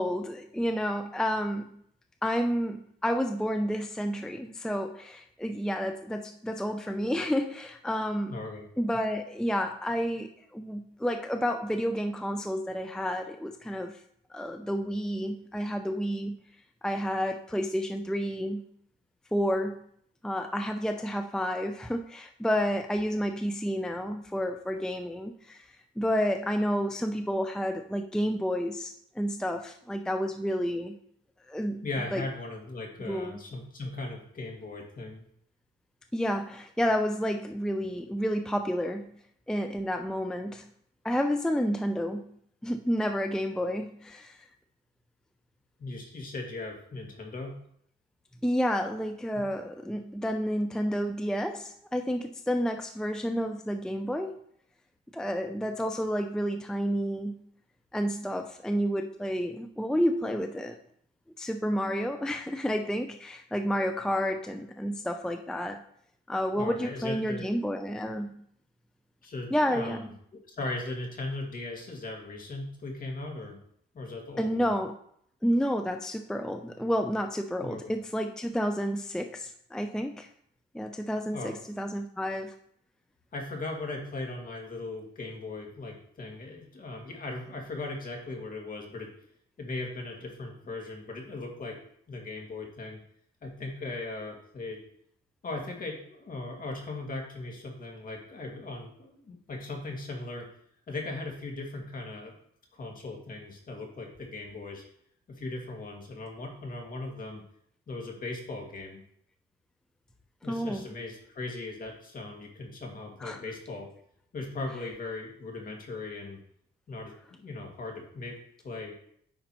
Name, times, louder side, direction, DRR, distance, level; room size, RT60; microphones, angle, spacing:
voice 1, 0.0-1.7 2.2-8.4 8.8-14.0 14.3-16.4 16.8-18.7 19.3-19.8 20.2-31.0 31.5-32.3 33.0-33.4 36.1-39.1 39.5-40.7 41.0-42.3 42.6-44.5 48.4-54.4 55.1-57.4 57.9-60.8 61.4-65.8 66.3-68.4 69.5-70.1 74.4-74.9 75.4-80.3 80.7-82.5 110.4-110.9 113.2-113.5 114.7-114.9, equal, 5° left, 6 dB, 0.5 m, -30 dB
voice 2, 8.3-8.6 31.8-35.2 45.8-47.5 49.3-49.5 66.6-67.5 69.2-73.6 73.9-74.7 77.6-78.0 81.3-81.6 83.3-89.1 89.6-91.8 92.1-93.0 93.4-94.8 95.4-100.5 100.9-102.3 102.7-104.8 105.3-107.4 107.9-109.0 110.4-113.9 114.3-116.4 116.9-118.4 118.6-118.9, left 2 dB, 45° left, 0 dB, 2.1 m, -38 dB
9.3 x 5.2 x 3.0 m, 0.67 s
cardioid pair, 90°, 20 cm